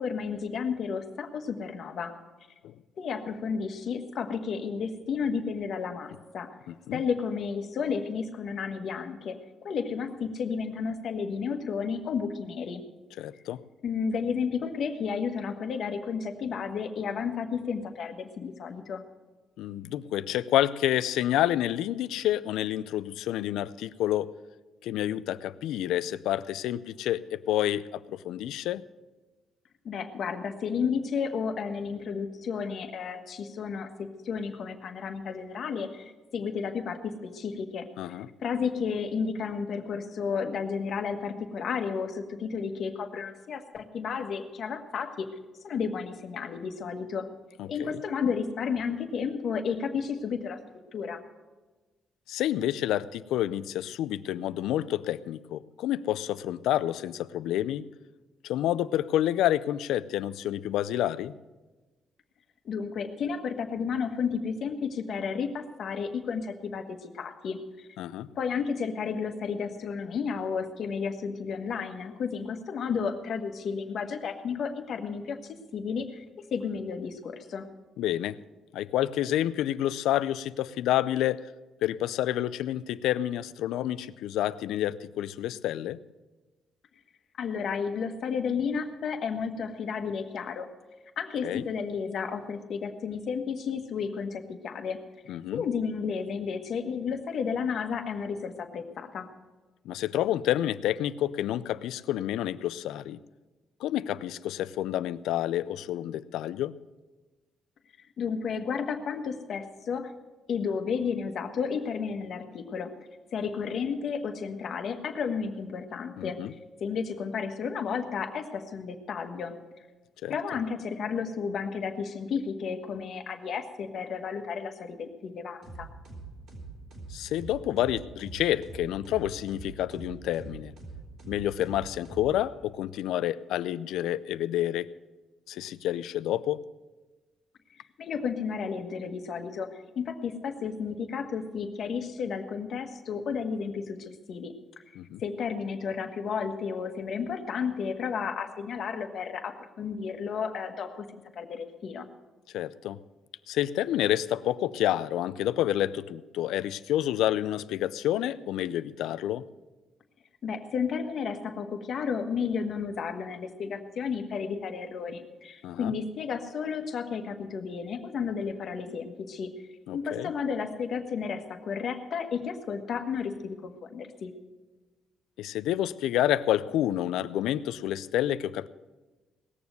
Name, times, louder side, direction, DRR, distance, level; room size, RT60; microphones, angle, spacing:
voice 1, 0.0-2.1 3.0-6.6 6.9-12.8 13.8-19.0 29.8-33.9 34.2-45.3 45.6-47.3 47.7-50.6 50.9-51.2 62.6-67.9 68.3-77.7 87.4-90.7 91.2-99.3 108.0-110.1 110.5-112.9 113.3-116.4 116.8-119.6 120.3-125.9 137.8-144.5 145.2-152.1 160.4-169.5 169.9-174.3, left 6 dB, 60° left, 6 dB, 1.4 m, -32 dB
voice 2, 6.7-7.0 13.2-13.6 19.6-24.3 24.8-28.8 38.0-38.3 47.6-47.9 52.3-57.9 58.4-61.4 68.0-68.3 78.0-78.4 78.7-81.5 81.8-86.0 91.4-91.6 95.3-95.6 99.8-103.2 103.8-106.8 116.2-116.5 120.2-120.3 127.1-130.7 131.3-134.9 135.5-136.6 145.0-145.2 152.5-153.0 153.5-159.4 165.6-165.9 169.9-170.3 175.4-178.7, left 12 dB, 90° left, 16 dB, 0.4 m, -29 dB
sound 1, 125.6-132.8, right 3 dB, 70° right, 4.3 m, -44 dB
18.5 x 7.1 x 8.0 m, 1.2 s
cardioid pair, 90°, 0 cm